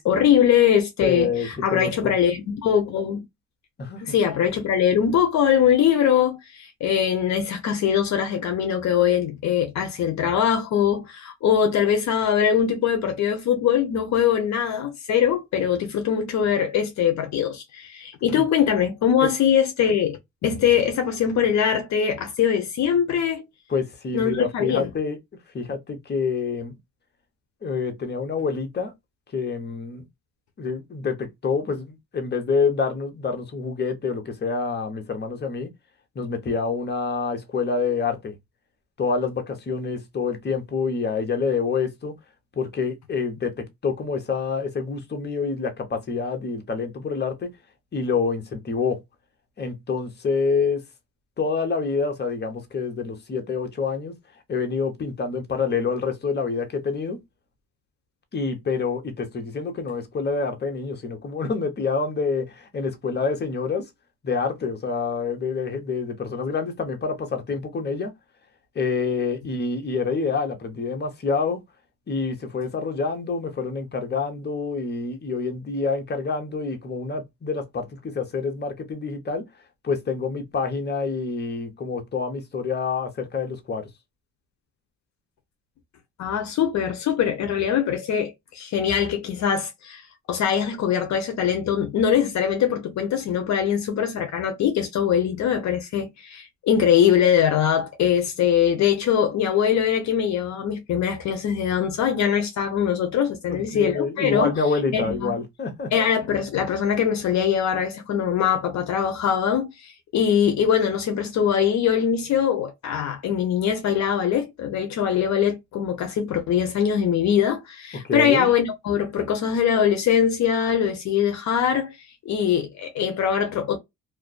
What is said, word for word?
horrible, este, Eh, sí aprovecho para conozco. leer un poco. Ajá. Sí, aprovecho para leer un poco, algún libro, en esas casi dos horas de camino que voy eh, hacia el trabajo, o tal vez a ver algún tipo de partido de fútbol. No juego en nada, cero, pero disfruto mucho ver este, partidos. Y tú cuéntame, ¿cómo Eh, así este, este, esa pasión por el arte ha sido de siempre? Pues sí, No, no mira, sabía. fíjate, fíjate que eh, tenía una abuelita que mm, de- detectó, pues en vez de darnos, darnos un juguete o lo que sea a mis hermanos y a mí, nos metía a una escuela de arte todas las vacaciones, todo el tiempo, y a ella le debo esto porque eh, detectó como esa, ese gusto mío y la capacidad y el talento por el arte y lo incentivó. Entonces, toda la vida, o sea, digamos que desde los siete ocho años, he venido pintando en paralelo al resto de la vida que he tenido. Y, pero, y te estoy diciendo que no es escuela de arte de niños, sino como nos metía donde, en escuela de señoras de arte, o sea, de, de- de- de personas grandes también para pasar tiempo con ella. Eh, y, y era ideal, aprendí demasiado y se fue desarrollando, me fueron encargando y, y hoy en día encargando, y como una de las partes que sé hacer es marketing digital, pues tengo mi página y como toda mi historia acerca de los cuadros. Ah, súper, súper. En realidad me parece genial que quizás, o sea, hayas descubierto ese talento, no necesariamente por tu cuenta, sino por alguien súper cercano a ti, que es tu abuelito. Me parece increíble, de verdad. Este, de hecho, mi abuelo era quien me llevaba a mis primeras clases de danza. Ya no está con nosotros, está en el Sí, cielo, igual pero mi abuelita, era, igual. era la, pers- la persona que me solía llevar a veces cuando mamá, papá trabajaban. Y, y bueno, no siempre estuvo ahí. Yo al inicio, ah, en mi niñez bailaba ballet. De hecho, bailé ballet como casi por diez años de mi vida. Ok, Pero ya, bueno, por, por cosas de la adolescencia lo decidí dejar y, y probar otro,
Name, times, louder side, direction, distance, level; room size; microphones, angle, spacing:
voice 1, 0.0-3.3 4.0-23.5 24.1-24.9 86.2-104.5 104.9-105.4 105.9-122.0 122.2-123.8, left 8 dB, 65° left, 0.7 m, -22 dB
voice 2, 1.0-2.1 3.8-4.1 18.3-18.4 19.2-19.3 23.7-25.2 25.5-26.7 27.6-28.9 29.3-30.1 30.6-35.7 36.1-38.3 39.0-42.1 42.6-47.5 47.9-49.0 49.6-50.8 51.4-54.1 54.5-57.2 58.3-63.8 64.2-68.1 68.7-71.6 72.1-79.4 79.8-83.9 103.5-105.9 118.0-118.5, left 4 dB, 35° left, 0.9 m, -27 dB
2.5 x 2.4 x 2.2 m
cardioid pair, 90°, 30 cm